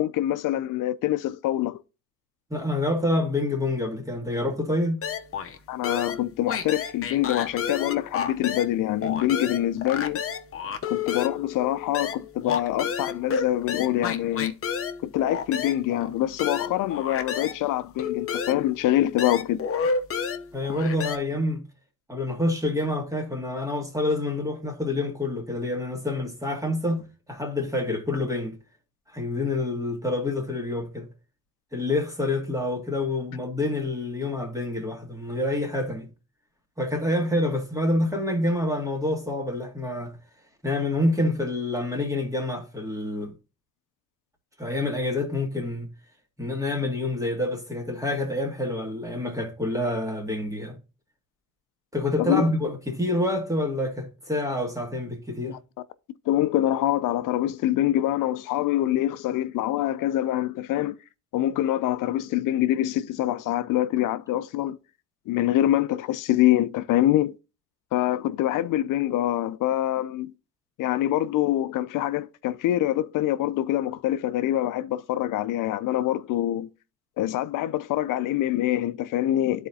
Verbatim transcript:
ممكن مثلا تنس الطاولة. لا انا جربت العب بينج بونج قبل كده، انت جربت طيب؟ انا كنت محترف في البنج، عشان كده بقول لك حبيت البادل. يعني البنج بالنسبة لي كنت بروح بصراحة، كنت بقطع الناس زي ما بنقول يعني. كنت لعيب في البنج يعني، بس مؤخرا ما بقى- ما بقيتش العب بنج، انت فاهم، انشغلت بقى وكده. هي برضه انا ايام قبل ما اخش الجامعه وكده كنا انا واصحابي لازم نروح ناخد اليوم كله كده، يعني مثلا من الساعه خمسة لحد الفجر كله بينج، حاجزين الترابيزه طول اليوم كده، اللي يخسر يطلع وكده، ومقضين اليوم على البنج لوحده من غير اي حاجه تانية. فكانت ايام حلوه. بس بعد ما دخلنا الجامعه بقى الموضوع صعب، اللي احنا نعمل ممكن في ال... لما نيجي نتجمع في ال... في ايام الاجازات ممكن ن- نعمل يوم زي ده. بس كانت الحياه كانت ايام حلوه، الايام ما كانت كلها بنج يعني. انت كنت طب انت بتلعب كتير وقت ولا كانت ساعة أو ساعتين بالكتير؟ كنت ممكن اروح اقعد على ترابيزة البنج بقى انا واصحابي، واللي يخسر يطلع وهكذا بقى، انت فاهم. وممكن نقعد على ترابيزة البنج دي بالست سبع ساعات، الوقت بيعدي اصلا من غير ما انت تحس بيه، انت فاهمني. فكنت بحب البنج اه ف يعني برضو كان في حاجات، كان في رياضات تانية برضو كده مختلفة غريبة بحب اتفرج عليها. يعني انا برضو ساعات بحب اتفرج على الام ام ايه، انت فاهمني.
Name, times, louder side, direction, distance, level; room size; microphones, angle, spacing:
voice 1, 0.0-1.8 5.7-10.2 10.9-14.5 15.0-19.7 52.2-52.4 55.5-55.6 56.3-61.0 61.3-64.8 65.3-67.4 67.9-70.3 70.8-76.7 77.2-79.7, left 13 dB, 90° left, 0.5 m, -25 dB
voice 2, 2.5-5.0 20.5-21.6 22.1-28.6 29.1-31.1 31.7-36.1 36.8-40.2 40.6-43.3 44.6-45.9 46.4-50.8 51.9-55.6, left 1 dB, 10° right, 2.1 m, -27 dB
sound 1, 5.0-5.6 5.8-8.8 9.0-17.6 18.0-21.2, left 6 dB, 45° left, 0.8 m, -31 dB
12.5 x 4.2 x 2.8 m
cardioid pair, 120°, 31 cm